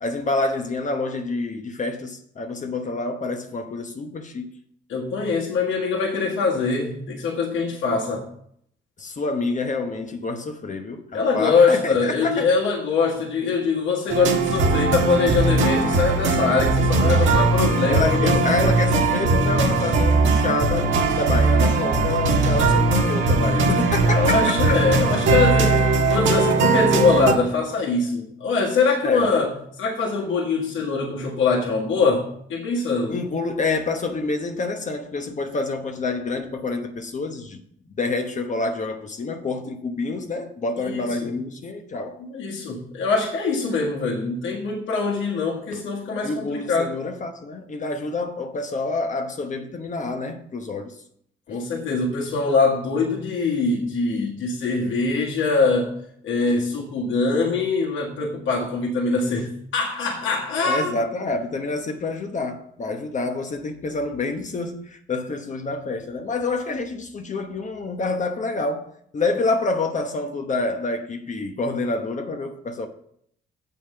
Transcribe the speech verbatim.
as embalagenzinhas na loja de, de festas. Aí você bota lá, parece uma coisa super chique. Eu conheço, mas minha amiga vai querer fazer. Tem que ser uma coisa que a gente faça. Sua amiga realmente gosta de sofrer, viu? Ela Rapaz. gosta, eu, ela gosta. De, eu digo, você gosta de sofrer, tá planejando evento, sai dessa área, que você só vai arrumar problema. Ela, ela, ela quer sofrer, então ela vai fazer uma puxada da barriga na boca, ela sofre outra barriga. Eu acho, é, eu acho que quando você fica desenrolada, faça isso. Olha, será que, uma, é. será que fazer um bolinho de cenoura com chocolate é uma boa? Fiquei pensando. Um bolo é, para sobremesa é interessante, porque você pode fazer uma quantidade grande para quarenta pessoas, derrete o chocolate, joga por cima, corta em cubinhos, né? Bota na embalagem minutinha e tchau. Isso. Eu acho que é isso mesmo, velho. Não tem muito pra onde ir não, porque senão fica mais e complicado. O bolo de cenoura é fácil, né? Ainda ajuda o pessoal a absorver vitamina A, né? Pros olhos. Com certeza. O pessoal lá doido de, de, de cerveja, é, sucugame, preocupado com vitamina C. É, exato, a vitamina C para ajudar, para ajudar, você tem que pensar no bem dos seus, das pessoas na festa, né? Mas eu acho que a gente discutiu aqui um cardápio legal. Leve lá para a votação do, da, da equipe coordenadora para ver o que o pessoal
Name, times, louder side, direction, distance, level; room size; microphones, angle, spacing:
voice 1, 0.0-4.6 9.0-12.5 17.9-24.8 29.0-29.3 33.1-37.6 38.0-42.2 46.2-50.9 60.6-72.9, left 3 dB, 40° left, 1.0 m, -27 dB
voice 2, 4.9-8.3 11.1-18.5 24.1-25.8 26.0-33.1 40.8-41.3 42.2-47.0 51.5-55.9 56.2-60.9, left 4 dB, 75° left, 1.8 m, -23 dB
sound 1, 14.1-27.3, right 3 dB, 80° right, 1.5 m, -19 dB
7.4 x 5.5 x 6.6 m
cardioid pair, 90°, 20 cm